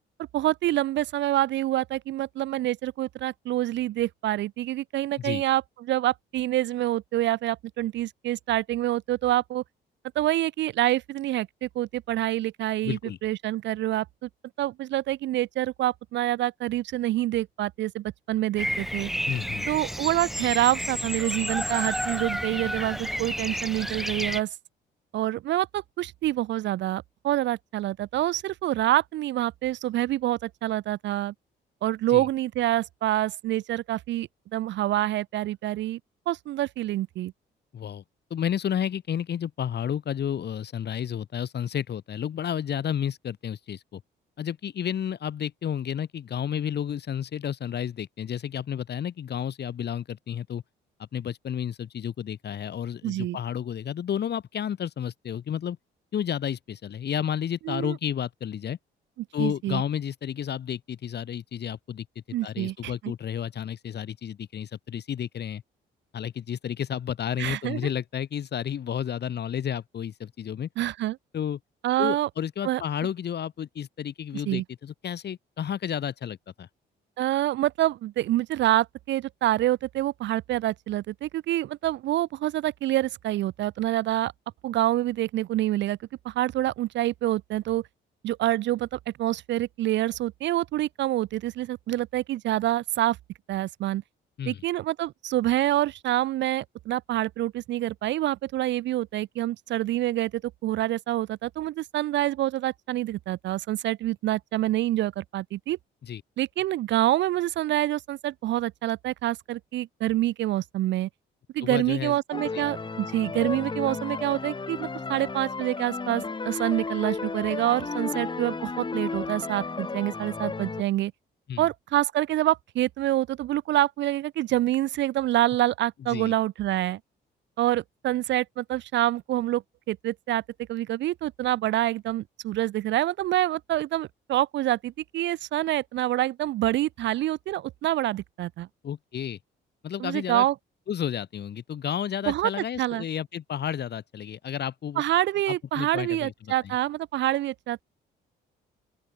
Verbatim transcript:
और बहुत ही लंबे समय बाद ये हुआ था कि मतलब मैं नेचर को इतना क्लोज़ली देख पा रही थी क्योंकि कहीं न जी। कहीं आप जब आप टीनेज में होते हो या फिर अपने ट्वेंटीज़ के स्टार्टिंग में होते हो तो आप मतलब वही है कि लाइफ़ इतनी हेक्टिक होती है, पढ़ाई-लिखाई, बिल्कुल। प्रिपरेशन कर रहे हो आप, तो मतलब मुझे लगता है कि नेचर को आप उतना ज़्यादा करीब से नहीं देख पाते जैसे बचपन में देखते थे। हुँ, हुँ। तो वो बड़ा ठहराव-सा था मेरे जीवन का, हर चीज़ रुक गई, मेरे दिमाग में कोई टेंशन नहीं चल रही है बस। और मैं मतलब खुश थी बहुत ज़्यादा, बहुत ज़्यादा अच्छा लगता था और सिर्फ़ रात नहीं वहाँ पे सुबह भी बहुत अच्छा लगता था और लोग जी। नहीं थे आस-पास, नेचर काफ़ी एकदम हवा है प्यारी-प्यारी, बहुत सुंदर फीलिंग थी। वॉव! तो मैंने सुना है कि कहीं न कहीं जो पहाड़ों का जो अ, सनराइज़ होता है और सनसेट होता है, लोग बड़ा ज़्यादा मिस करते हैं उस चीज़ को। और जबकि इवन आप देखते होंगे ना कि गाँव में भी लोग सनसेट और सनराइज़ देखते हैं। जैसे कि आपने बताया ना कि गाँव से आप बिलॉन्ग करती हैं, तो आपने बचपन में इन सब चीज़ों को देखा है और जो जी। पहाड़ों को देखा, तो दोनों में आप क्या अंतर समझते हो कि मतलब क्यों ज़्यादा स्पेशल है? या मान लीजिए तारों हुँ, की ही बात कर ली जाए, जी, तो जी। गाँव में जिस तरीके से आप देखती थी, सारी चीज़ें आपको दिखते थे तारे, जी। सुबह के उठ रहे हो, अचानक से सारी चीज़ें दिख रही हैं, सप्तऋषि दिख रहे हैं। हालाँकि जिस तरीके से आप बता रही हैं, तो मुझे लगता है कि सारी बहुत ज़्यादा नॉलेज है आपको इस सब चीज़ों में। तो अ, तो और उसके बाद व पहाड़ों की जो आप इस तरीके की व्यू जी। देखते थे, तो कैसे कहाँ का ज़्यादा अच्छा लगता था? अ, मतलब दे मुझे रात के जो तारे होते थे वो पहाड़ पे ज़्यादा अच्छे लगते थे क्योंकि मतलब वो बहुत ज़्यादा क्लियर स्काई होता है, उतना ज़्यादा आपको गाँव में भी देखने को नहीं मिलेगा क्योंकि पहाड़ थोड़ा ऊँचाई पे होते हैं तो जो अ, जो मतलब एटमॉस्फेरिक लेयर्स होती हैं वो थोड़ी कम होती है तो इसलिए स मुझे लगता है कि ज़्यादा साफ दिखता है आसमान। हुँ, लेकिन मतलब सुबह और शाम मैं उतना पहाड़ पे नोटिस नहीं कर पाई, वहाँ पे थोड़ा ये भी होता है कि हम सर्दी में गए थे तो कोहरा जैसा होता था तो मुझे सनराइज़ बहुत ज़्यादा अच्छा नहीं दिखता था, सनसेट भी उतना अच्छा मैं नहीं एन्जॉय कर पाती थी। जी। लेकिन गाँव में मुझे सनराइज़ और सनसेट बहुत अच्छा लगता है, ख़ासकर कि गर्मी के मौसम में। क्योंकि सुबह जो गर्मी के है मौसम में जी, क्या जी, गर्मी में के मौसम में क्या होता है कि मतलब साढ़े पाँच बजे के आस-पास अ, सन निकलना शुरू करेगा और सनसेट जो है बहुत लेट होता है, सात बज जाएँगे, साढ़े सात बज जाएँगे। हुँ, और ख़ास करके जब आप खेत में होते हो तो बिल्कुल आपको ये लगेगा कि ज़मीन से एकदम लाल-लाल आग का जी, गोला उठ रहा है। और सनसेट मतलब शाम को हम लोग खेत-वेत से आते थे कभी-कभी तो इतना बड़ा एकदम सूरज दिख रहा है मतलब मैं मतलब एकदम शॉक हो जाती थी कि ये सन है इतना बड़ा एकदम बड़ी थाली होती है ना उतना बड़ा दिखता था। ओके। मतलब तो काफ़ी मुझे ज़्यादा गाँव खुश हो जाती होंगी, तो गाँव ज़्यादा अच्छा बहुत लगा या अच्छा स लगा। या फिर पहाड़ ज़्यादा अच्छा लगे? अगर आपको वो पहाड़ भी आप अपने पहाड़ पॉइंट ऑफ भी व्यू से अच्छा बताएँ? था मतलब पहाड़ भी अच्छा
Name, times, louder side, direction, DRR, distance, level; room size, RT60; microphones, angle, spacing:
voice 1, 0.3-9.6 10.2-14.3 14.6-19.1 19.7-24.6 25.1-31.3 31.8-36.0 36.3-37.3 53.0-53.4 57.7-58.0 59.4-59.8 62.3-63.1 67.4-67.8 70.8-71.2 71.8-72.3 72.6-72.8 74.5-74.6 77.2-84.3 84.6-86.0 86.2-87.8 88.2-93.2 93.5-94.0 94.5-105.8 106.4-111.1 111.5-121.1 121.6-127.0 127.6-129.6 129.9-130.4 130.7-138.7 140.0-140.5 142.3-143.0 145.0-147.8, right 14 dB, 65° right, 0.4 m, -26 dB
voice 2, 12.8-13.2 19.3-19.7 32.1-32.2 37.7-38.0 38.3-44.0 44.4-50.6 51.1-55.8 56.1-58.8 59.3-62.1 62.4-65.6 66.1-70.7 71.3-71.6 72.0-76.7 94.4-94.6 106.0-106.2 111.6-112.2 112.5-112.6 121.5-121.7 126.1-126.3 138.8-139.4 139.8-140.4 140.9-145.0 145.5-146.3, left 9 dB, 55° left, 2.2 m, -31 dB
Bird vocalization bird call bird song, 18.6-24.4, equal, ahead, 0.9 m, -31 dB
sound 1, 112.3-120.8, left 4 dB, 25° left, 1.5 m, -33 dB
open air
cardioid pair, 90°, 20 cm